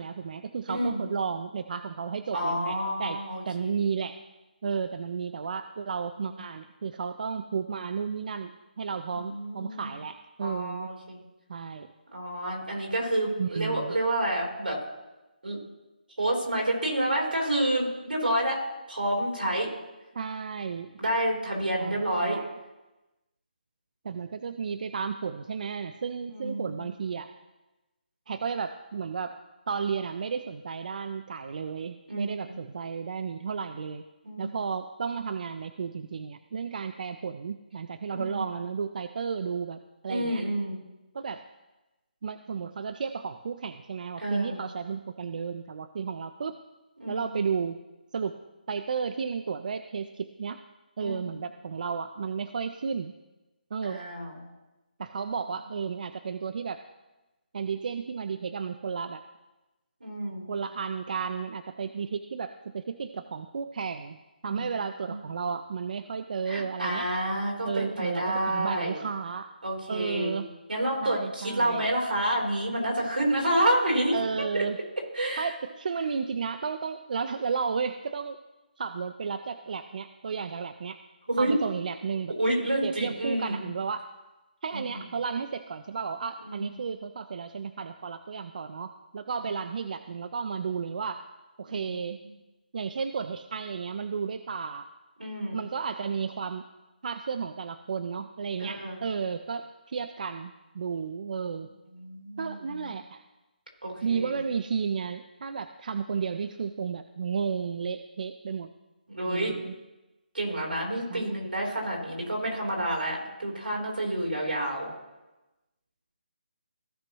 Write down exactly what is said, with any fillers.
แล้วถูกไหมก็คือเขาก็ทดลองในพาร์ทของเขาให้จบแล้วไงแต่แต่มันมีแหละเออแต่มันมีแต่ว่าเรามาเนี่ยคือเขาต้องพูฟมานู่นนี่นั่นให้เราพร้อมพร้อมขายแหละเออโอเคใช่อ๋ออันนี้ก็คืออืเรียกว่าเรียกมว่าอะไรอะแบบโพสต์มาร์เก็ตติ้งแล้วไหมก็คือเรียบร้อยแล้วพร้อมใช้ใช่ได้ทะเบียนใช่เรียบร้อยใช่แต่มันก็จะมีไปตามผลใช่ไหมซึ่งอืซึ่งผลบางทีมอ่ะแฮกก็จะแบบเหมือนแบบตอนเรียนอ่ะไม่ได้สนใจด้านไก่เลยอืไม่ได้แบบสนใจมด้านนี้เท่าไหร่เลยอืแล้วพอมต้องมาทำงานในฟิลจริงๆเนี่ยเรื่องการแปลผลหลังจากที่เราทดลองแล้วเนอะดูไตเตอร์ดูแบบอะไรอือย่างเงี้ยมอืมก็แบบมันสมมติเขาจะเทียบกับของคู่แข่งใช่ไหมวัเอคซีนที่เขาใช้อเป็นโปรแกรมเดิมกับวัคซีนของเราปุ๊บอืแล้วเราไปดูมสรุปไตเตอร์ที่มันตรวจด้วยเทสคิดเนี้ยเอออืเหมือนแบบมของเราอ่ะมันไม่ค่อยขึ้นเออ อ้าวแต่เขาบอกว่าเออมันอาจจะเป็นตัวที่แบบแอนติเจนที่มาดีเทคกับมันคนละแบบอืคนละมอันกันมันอาจจะไปดีเทคที่แบบสเปซิฟิกกับของคู่แข่งทำอืให้เวลาตรวจกับของเรามอ่ะมันไม่ค่อยเจออะไรอ่าเงี้ยก็เออเป็นไปได้เหมือนเราก็ต้องอธิบายกับลูกค้าโอเคเอองั้นลองตใช่รวจคิใช่ดเราไหมล่ะคะอันนี้มันน่าจะขึ้นนะคะอย่างนี้ เออใช่ซึ่งมันมีจริงๆนะต้องต้องแล้วแล้วเราเว้ยก็ต้องขับรถไปรับจากแลบเนี้ยตัวอย่างจากแลบเนี้ย เอาอุ้ยไปส่งอีกแลบหนึ่งแบบอุ้ยเรื่องเปรียบเทียบคู่จริงอืมกันอ่ะเหมือนแบบว่าให้อือันเนี้ยเขารันมให้เสร็จก่อนใช่ป่ะบอกว่าอ่ะอือันนี้คือทดมสอบเสร็จแล้วใช่ไหมคะเดี๋ยวขอรับตัวอย่างต่อเนาะแล้วก็เอาไปรันให้อีกแลบหนึ่งแล้วก็เอามาดูเลยว่าโอเคอย่างเช่นตรวจ เอช ไอ อชไออย่างเงี้ยมันดูด้วยตาอืมมันก็อาจจะมีความคลาดเคลื่อนของแต่ละคนเนาะอะไรเอเงี้ยเอออก็เทียบกันดูเออก็อืนั่นแหละมโอเคดีว่ามันมีทีมไงถ้าแบบทำคนเดียวนี่คือคงแบบงงเละเทะไปหมดอืมนุ้ยเก่งแล้วนะนี่ใช่ ปีหนึ่งได้ขนาดนี้นี่ก็ไม่ธรรมดาแล้วดูท่าน่าจะอยู่ยาว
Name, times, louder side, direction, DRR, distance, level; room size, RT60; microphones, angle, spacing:
voice 1, 0.0-3.2 3.5-4.2 4.6-10.9 11.5-11.9 13.4-13.9 20.1-20.9 21.8-22.5 24.0-27.3 28.3-29.3 29.7-34.0 34.4-40.4 41.1-41.4 42.2-46.5 47.1-47.8 48.1-48.3 48.7-50.6 51.0-53.1 53.7-54.0 55.0-56.8 57.5-59.2 60.5-64.2 64.4-67.1 67.6-69.5 69.9-70.5 71.0-71.9 74.1-74.8 75.4-78.4 78.8-81.0 81.4-82.3 82.8-84.0 84.6-91.2 91.6-92.2 92.7-94.9 95.5-96.6 97.0-101.7 102.4-103.2 104.0-108.7 109.3-109.7 111.0-111.3, right 6 dB, 55° right, 10 dB, 0.4 m, -33 dB
voice 2, 0.7-1.1 2.3-3.8 6.2-6.4 9.1-9.9 10.4-11.2 12.1-14.8 15.4-15.6 16.2-18.6 18.9-19.7 21.0-22.4 26.3-26.9 32.1-32.6 34.2-34.6 38.1-38.4 40.1-40.8 44.2-44.6 47.0-47.4 51.0-51.4 53.8-54.4 60.0-60.5 64.4-64.7 65.1-65.2 66.5-69.0 69.6-70.4 70.7-74.2 74.5-74.6 75.1-75.5 81.3-81.5 82.4-83.6 84.7-85.1 86.5-86.7 91.7-91.9 95.2-95.6 98.6-99.0 101.9-102.9 103.8-104.3 109.1-109.5 110.3-114.9, right 1 dB, 90° right, -3 dB, 3.6 m, -29 dB
15.5 x 6.0 x 3.0 m, 1.1 s
hypercardioid pair, 160°, 5 cm